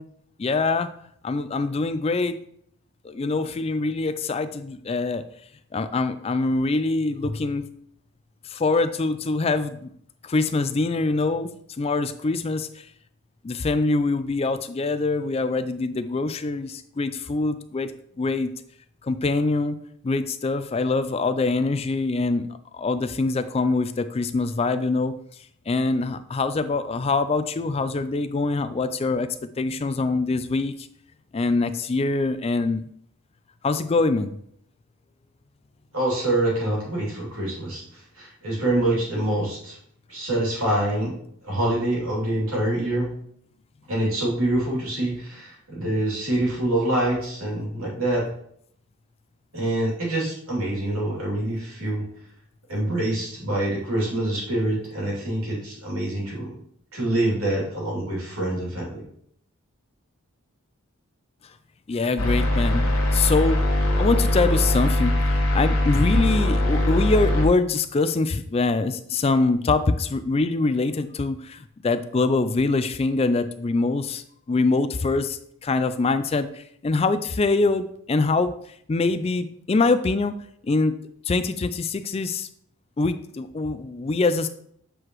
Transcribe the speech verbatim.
Yeah, I'm I'm doing great. You know, feeling really excited. Uh, I'm I'm I'm really looking forward to to have Christmas dinner. You know, tomorrow is Christmas. The family will be all together. We already did the groceries. Great food. Great great companion. Great stuff. I love all the energy and all the things that come with the Christmas vibe. You know. And h- how's about how about you? How's your day going? How- What's your expectations on this week and next year? And how's it going, man? Oh, sir, I cannot wait for Christmas. It's very much the most satisfying holiday of the entire year, and it's so beautiful to see the city full of lights and like that. And it's just amazing, you know. I really feel embraced by the Christmas spirit, and I think it's amazing to to live that along with friends and family. Yeah, great, man. So I want to tell you something. I really we are were discussing uh, some topics really related to that global village thing and that remote remote first kind of mindset and how it failed and how maybe, in my opinion, in twenty twenty-six is we we as a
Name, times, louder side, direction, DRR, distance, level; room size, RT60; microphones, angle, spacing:
voice 1, 0.4-0.9 1.2-2.4 3.0-5.2 5.7-7.6 8.4-9.9 10.2-11.5 11.8-12.8 13.4-17.9 18.2-18.5 19.0-19.8 20.0-22.5 22.7-25.1 25.7-29.3 29.6-30.9 31.3-32.8 33.6-34.4 61.9-62.9 63.1-63.6 64.0-78.5 78.9-80.3 80.6-81.0 81.3-82.5 83.0-84.5, left 3 dB, 25° left, 11 dB, 0.3 m, -24 dB
voice 2, 35.9-37.8 38.2-39.8 40.1-41.2 41.5-43.1 43.9-48.3 49.5-52.0 52.7-56.5 56.9-59.0, right 1 dB, 70° right, -4 dB, 2.8 m, -25 dB
sound 1, 62.2-67.5, left 1 dB, 65° left, 1.4 m, -21 dB
7.8 x 4.8 x 3.1 m, 0.68 s
head